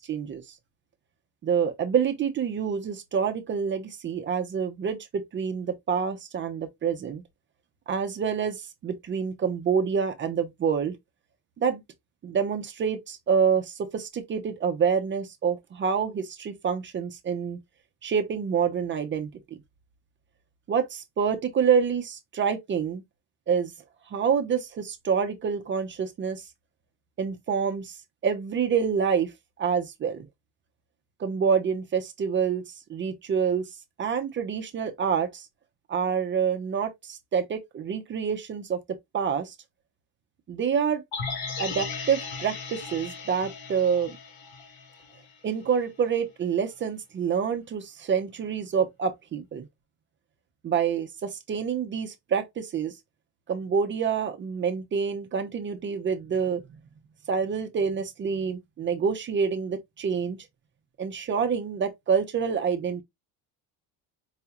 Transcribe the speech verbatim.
changes. The ability to use historical legacy as a bridge between the past and the present, as well as between Cambodia and the world, that demonstrates a sophisticated awareness of how history functions in shaping modern identity. What's particularly striking is how this historical consciousness informs everyday life as well. Cambodian festivals, rituals, and traditional arts are uh, not static recreations of the past, they are adaptive practices that uh, incorporate lessons learned through centuries of upheaval. By sustaining these practices, Cambodia maintained continuity with the simultaneously negotiating the change, ensuring that cultural identity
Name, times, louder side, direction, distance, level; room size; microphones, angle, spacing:
voice 1, 0.1-0.4 1.4-7.2 7.9-11.0 11.6-11.8 12.2-17.6 18.0-19.6 20.7-23.0 23.5-23.7 24.1-26.4 27.2-28.0 28.2-29.3 29.6-30.3 31.2-33.7 34.0-35.5 35.9-38.8 39.1-39.5 40.5-41.0 41.6-44.1 45.4-49.7 50.6-52.9 53.5-56.6 57.3-60.4 61.0-63.0, right 6 dB, 30° right, 0.6 m, -27 dB
sound 1, 41.1-45.3 45.6-45.7, left 5 dB, 70° left, 1.3 m, -36 dB
4.8 x 2.2 x 2.9 m
cardioid pair, 135°, 37 cm